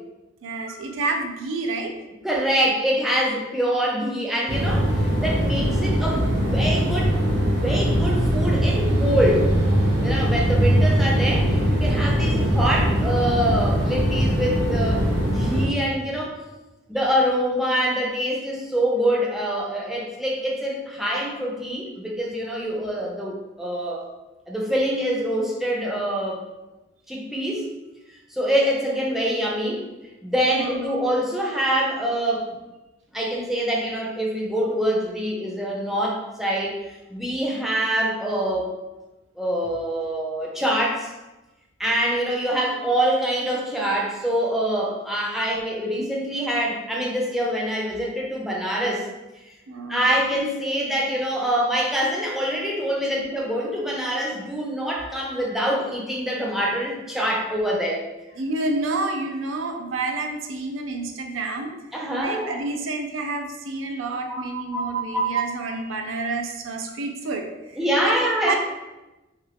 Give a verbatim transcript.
Yes, it has ghee, right? Correct. It has pure ghee, and you know that makes it a very good, very good food in cold. You know, when the winters are there, you can have these hot uh, littis with uh, ghee, and you know the aroma and the taste is so good. Uh, it's like it's in high in protein because you know you uh, the uh, the filling is roasted uh, chickpeas, so it, it's again very yummy. Then you also have uh, I can say that you know if we go towards the, is the north side, we have uh, uh, charts, and you know you have all kind of charts. So uh, I, I recently had, I mean this year when I visited to Banaras, I can say that you know uh, my cousin already told me that if you're going to Banaras, do not come without eating the tomato chaat over there. You know, you know, while I'm seeing on Instagram, like Uh-huh. recently I have seen a lot, many more videos on Banaras uh, street food. Yeah, Like, yeah, yeah.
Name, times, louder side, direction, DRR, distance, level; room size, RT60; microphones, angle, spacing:
voice 1, 0.4-2.0 30.4-30.8 45.4-45.5 49.7-50.0 53.0-53.1 58.4-61.7 62.2-68.1 68.4-68.5, right 3 dB, 90° right, 4 dB, 0.5 m, -29 dB
voice 2, 2.2-9.5 10.0-16.4 16.9-24.0 24.5-26.4 27.1-27.6 28.3-29.8 30.2-32.5 33.1-38.7 39.4-41.1 41.8-49.1 49.9-58.0 61.9-62.5 64.3-64.4 64.7-64.8 65.1-65.2 67.8-68.5, equal, ahead, -2 dB, 0.5 m, -25 dB
sound 1, 4.5-15.7, equal, 60° right, 0.8 m, -21 dB
3.1 x 2.5 x 3.3 m, 1.1 s
head